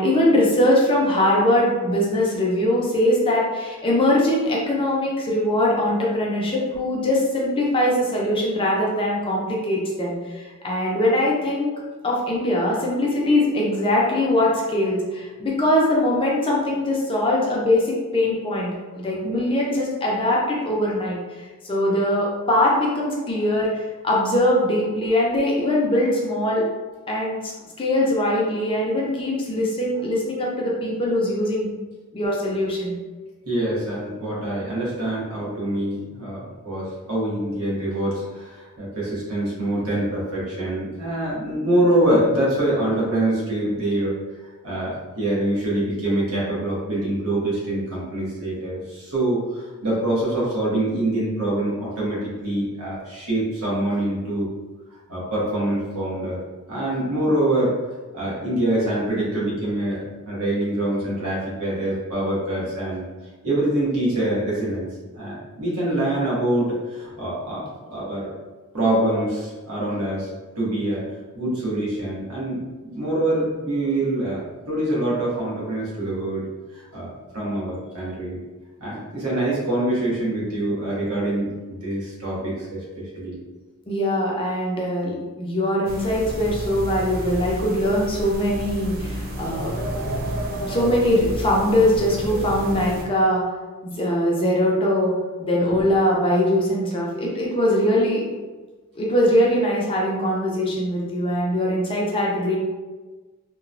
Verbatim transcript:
Even research from Harvard Business Review says that emerging economics reward entrepreneurship who just simplifies the solution rather than complicates them. And when I think of India, simplicity is exactly what scales, because the moment something just solves a basic pain point, like millions just adapt it overnight. So the path becomes clear, observed deeply, and they even build small and s- scales widely and even keeps listening listening up to the people who's using your solution. Yes, and what I understand out to me uh, was how Indian rewards uh, persistence more than perfection. Uh, moreover, that's why entrepreneurs thrive there. Uh, here usually became capable of building global strength companies later. So the process of solving Indian problem automatically uh, shapes someone into a performance founder. And moreover, uh, India is unpredictable, became a, a raining grounds and traffic weather, power cuts, and everything teach uh, resilience. Uh, we can learn about uh, uh, our problems around us to be a good solution, and moreover, we will uh, produce a lot of entrepreneurs to the world uh, from our country. And it's a nice conversation with you uh, regarding these topics, especially. Yeah, and uh, your insights were so valuable. I could learn so many uh, so many founders just who found Nykaa, Z- uh, Zeroto, then Ola, Byju's and stuff. It it was really it was really nice having conversation with you, and your insights had great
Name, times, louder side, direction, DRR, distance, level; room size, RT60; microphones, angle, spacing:
voice 1, 0.0-11.7 12.0-21.2 21.6-26.6 27.1-27.5 27.8-31.7 32.1-32.9 83.9-89.7 90.7-93.4 93.8-95.1 95.4-98.3 99.0-102.6, left 1 dB, 25° left, -3 dB, 0.5 m, -21 dB
voice 2, 33.4-44.1 44.4-54.5 55.1-56.4 56.7-57.8 58.1-60.0 60.2-63.1 63.4-64.9 65.1-68.3 68.7-70.3 70.6-71.0 71.3-72.7 72.9-76.4 76.7-78.4 78.8-83.4, right 1 dB, 75° right, -6 dB, 1.1 m, -25 dB
sound 1, 85.9-93.1, right 1 dB, 45° right, 0.4 m, -30 dB
2.9 x 2.1 x 2.5 m, 1.3 s
head